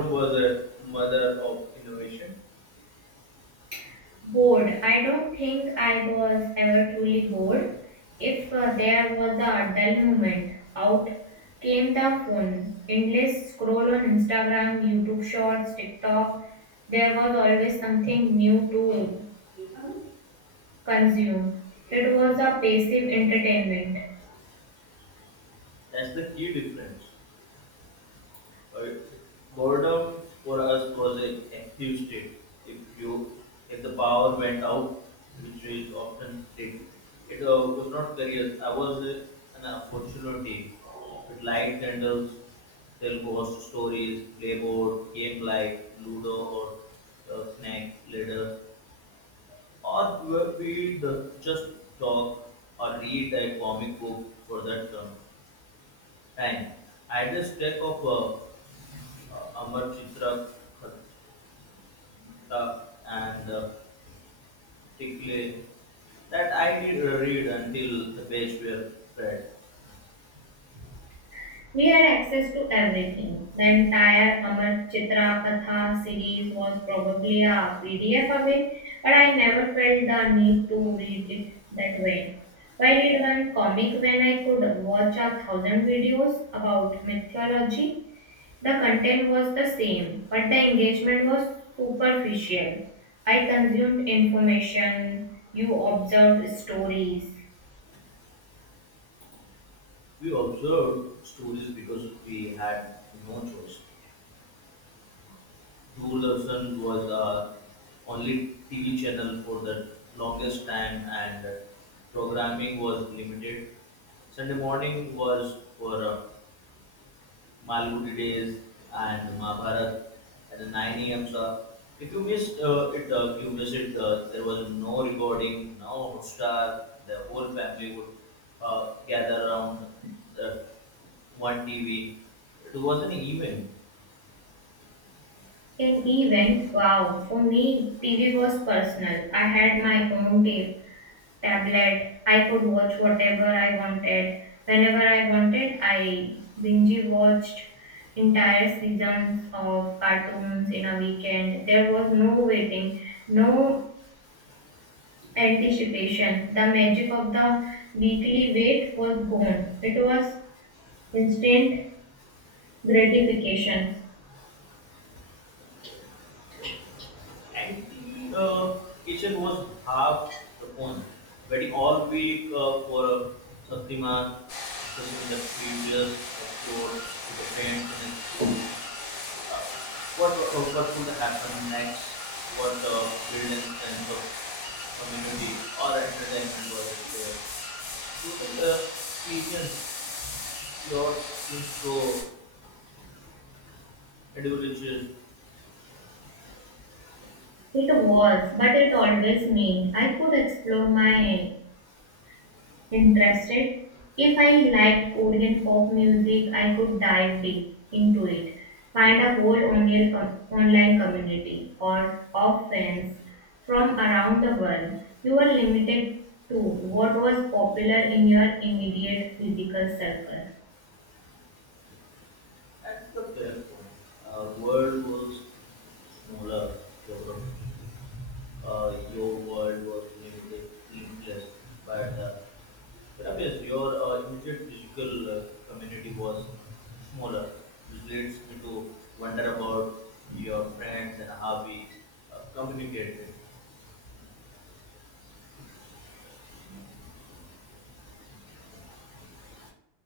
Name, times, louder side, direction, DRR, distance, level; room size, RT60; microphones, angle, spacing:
voice 1, 0.0-2.3 25.9-26.1 26.4-26.9 28.7-28.9 29.6-30.2 30.4-31.3 31.8-32.2 33.0-33.2 33.7-34.8 35.4-36.7 37.4-39.2 39.6-40.6 41.4-42.2 43.0-43.4 43.7-44.9 45.1-45.7 45.9-46.7 47.3-47.8 48.1-48.4 49.8-51.2 51.4-51.6 52.0-52.2 52.8-54.1 54.5-55.0 56.4-56.6 57.1-58.3 59.3-59.8 60.2-60.3 62.5-62.7 63.0-63.6 65.2-65.5 66.3-68.0 68.3-68.8 69.2-69.3 100.2-101.0 101.4-102.9 103.3-103.7 106.0-107.4 108.1-108.4 108.7-109.8 110.1-111.5 112.1-113.6 114.4-115.4 115.8-116.1 117.6-118.5 118.9-119.9 120.5-121.5 122.1-126.7 127.1-128.0 128.6-128.8 129.1-129.8 130.4-130.5 131.4-132.0 132.7-133.6 167.5-168.7 169.1-170.1 170.8-171.0 171.5-173.2 173.9-174.3 175.0-176.1 176.6-176.9 177.5-178.6 179.5-179.6 180.2-182.1 182.5-184.2 185.0-187.3 188.2-188.8 189.3-189.7 190.8-191.1 191.5-192.2 194.3-195.0 222.8-222.9 223.3-223.5 224.2-225.3 226.3-226.7 227.1-227.3 228.6-230.6 230.9-231.4 231.9-232.3 233.2-234.5 235.0-235.4 235.7-236.3 237.1-237.4 237.9-238.8 239.2-239.8 240.3-241.1 241.4-241.8 242.6-243.1, left 1 dB, 55° left, -5 dB, 0.8 m, -29 dB
voice 2, 4.2-7.7 8.2-11.0 11.6-16.3 16.9-19.2 19.6-20.0 20.9-21.5 21.9-24.0 39.9-40.0 40.8-41.2 71.3-81.4 81.7-82.3 82.8-87.9 88.6-91.5 91.8-92.8 93.2-95.2 95.5-97.3 135.8-141.0 141.4-144.3 144.7-146.3 146.6-153.7 155.3-160.3 161.1-161.7 162.8-163.9 165.8-166.0 166.6-166.7 173.7-173.8 178.4-178.5 185.3-185.4 197.7-201.5 202.9-203.7 204.2-207.6 207.9-208.7 208.9-213.1 213.7-215.0 215.2-216.1 216.5-220.4 227.4-227.7 240.3-240.4 246.6-246.8, equal, 80° right, -6 dB, 0.4 m, -23 dB
sound 1, 174.5-192.2, left 3 dB, 80° left, 1.1 m, -37 dB
2.4 x 2.1 x 2.5 m, 0.71 s
omnidirectional pair, 1.5 m